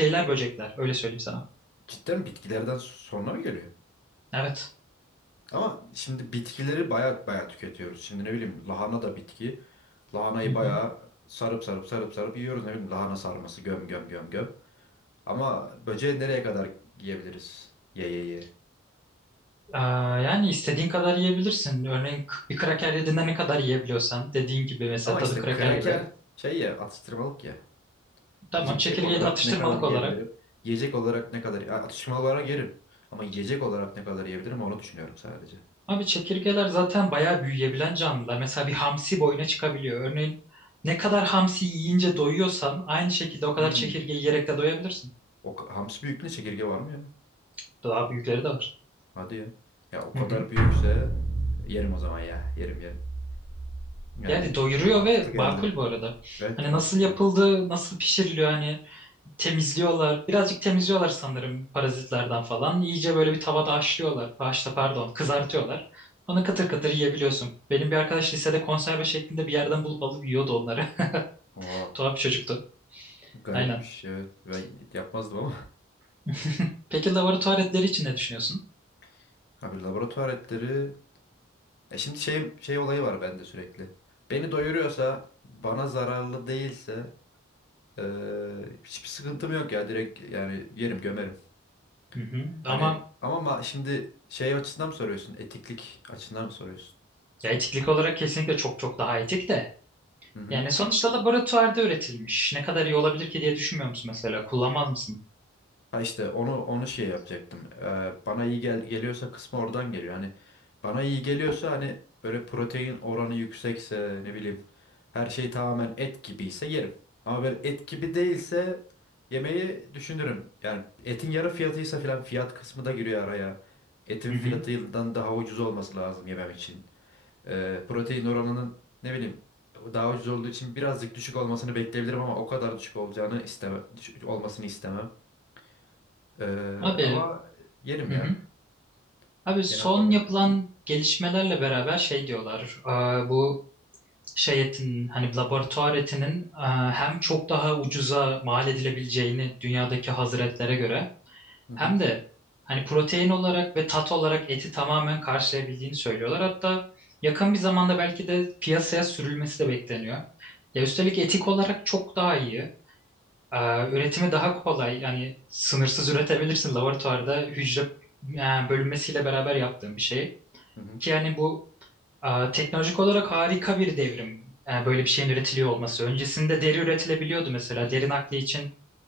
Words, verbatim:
şeyler, böcekler. Öyle söyleyeyim sana. Cidden mi? Bitkilerden sonra mı geliyor? Evet. Ama şimdi bitkileri baya baya tüketiyoruz. Şimdi ne bileyim lahana da bitki. Hı Lahanayı hı. baya sarıp sarıp sarıp sarıp yiyoruz. Ne bileyim lahana sarması göm göm göm göm. Ama böceği nereye kadar yiyebiliriz? Ye ye ye. Ee, yani istediğin kadar yiyebilirsin. Örneğin k- bir kraker yediğinde ne kadar yiyebiliyorsan. Dediğin gibi mesela Ama tadı işte kraker gibi. kraker şey ya atıştırmalık ya. Tamam, Yiyecek çekirgeyi de olarak ne kadar atıştırmalık olarak. yiyebilirim? Yiyecek olarak ne kadar... ya atıştırmalık olarak yerim. Ama yiyecek olarak ne kadar yiyebilirim onu düşünüyorum sadece. Abi çekirgeler zaten bayağı büyüyebilen canlılar. Mesela bir hamsi boyuna çıkabiliyor. Örneğin ne kadar hamsi yiyince doyuyorsan aynı şekilde o kadar Hmm. çekirge yiyerek de doyabilirsin. O ka- hamsi büyüklüğünde çekirge var mı ya? Daha büyükleri de var. Hadi ya. Ya o Hı hı. kadar büyükse yerim o zaman ya. Yerim yerim. Yani Yani doyuruyor ve mantıklı geldi. makul bu arada. Evet Hani nasıl mantıklı. yapıldığı, nasıl pişiriliyor hani temizliyorlar. Birazcık temizliyorlar sanırım parazitlerden falan. İyice böyle bir tavada haşlıyorlar. Haşla pardon, kızartıyorlar. Onu kıtır kıtır yiyebiliyorsun. Benim bir arkadaş lisede konserve şeklinde bir yerden bulup alıp yiyordu onları. Oha Tuhaf bir çocuktu. Aynen. garipmiş evet. Ben yapmazdım ama. Peki laboratuvar etleri için ne düşünüyorsun? Abi laboratuvar etleri... E şimdi şey şey olayı var bende sürekli. Beni doyuruyorsa, bana zararlı değilse eee, hiçbir sıkıntım yok ya. Direkt yani yerim gömerim. Hı hı. Hani Ama ama ma- şimdi şey açısından mı soruyorsun? Etiklik açısından mı soruyorsun? ya etiklik olarak kesinlikle çok çok daha etik de. Hı hı. Yani sonuçta laboratuvarda üretilmiş. Ne kadar iyi olabilir ki diye düşünmüyor musun mesela? Kullanmaz mısın? Ha işte onu onu şey yapacaktım. Eee, bana iyi gel geliyorsa kısmı oradan geliyor. Hani bana iyi geliyorsa hani böyle protein oranı yüksekse ne bileyim her şey tamamen et gibiyse yerim. Ama böyle et gibi değilse yemeği düşünürüm. Yani etin yarı fiyatıysa filan fiyat kısmı da giriyor araya. Etin Hı hı. fiyatından daha ucuz olması lazım yemem için. Ee, protein oranının ne bileyim daha ucuz olduğu için birazcık düşük olmasını bekleyebilirim ama o kadar düşük olacağını istemem, düşük olmasını istemem. Ee, Abi, ama yerim hı hı. ya Abi genel son olarak. yapılan gelişmelerle beraber şey diyorlar. e, Bu şey etin hani laboratuvar etinin e, hem çok daha ucuza mal edilebileceğini dünyadaki hazır etlere göre Hı hı. hem de hani protein olarak ve tat olarak eti tamamen karşılayabildiğini söylüyorlar. Hatta yakın bir zamanda belki de piyasaya sürülmesi de bekleniyor. Ya üstelik etik olarak çok daha iyi. Ee, üretimi daha kolay. Yani sınırsız üretebilirsin laboratuvarda hücre e, bölünmesiyle beraber yaptığın bir şey. Hı hı. Ki yani bu e, teknolojik olarak harika bir devrim. Yani böyle bir şeyin üretiliyor olması. Öncesinde deri üretilebiliyordu mesela. Deri nakli için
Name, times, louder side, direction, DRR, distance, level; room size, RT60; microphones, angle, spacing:
voice 1, 0.0-1.4 4.3-4.7 10.4-10.8 19.7-26.0 28.5-30.1 35.9-45.0 47.8-48.7 50.1-50.4 54.3-59.1 59.4-71.2 71.6-72.6 72.9-73.2 73.5-73.8 76.3-78.6 92.1-93.0 97.4-99.7 100.5-105.2 124.3-124.6 136.8-137.2 138.1-138.3 139.5-143.6 144.4-151.4 151.8-152.2 152.7-156.8 157.2-162.7 163.5-167.8 168.2-170.3 171.0-171.6 172.2-174.4 174.7-178.7, right 1 dB, 10° right, -1 dB, 0.4 m, -26 dB
voice 2, 1.9-3.7 5.5-9.5 10.1-14.5 15.3-17.7 17.9-18.5 25.0-26.0 26.4-27.6 28.6-30.3 30.6-32.7 33.1-35.6 43.6-43.9 45.6-47.1 49.2-49.5 49.9-51.2 51.6-52.9 54.2-54.5 54.9-55.6 56.4-57.2 64.8-64.9 71.6-71.9 73.4-75.7 79.6-80.9 81.9-83.9 84.3-85.2 85.5-87.1 88.0-91.3 92.7-92.9 93.2-94.0 94.3-96.9 100.3-100.6 105.9-110.5 110.8-111.9 112.2-114.6 115.1-116.9 117.3-118.8 119.3-123.5 124.1-126.8 127.4-128.7 129.0-129.3 129.7-135.1 136.4-137.4 137.8-138.3 139.7-140.1 151.7-152.0 170.8-171.0, left 2 dB, 55° left, 5 dB, 0.4 m, -31 dB
sound 1, 50.6-55.0 55.3-55.4, right 2 dB, 65° right, 0.8 m, -28 dB
2.6 x 2.1 x 2.7 m, 0.40 s
head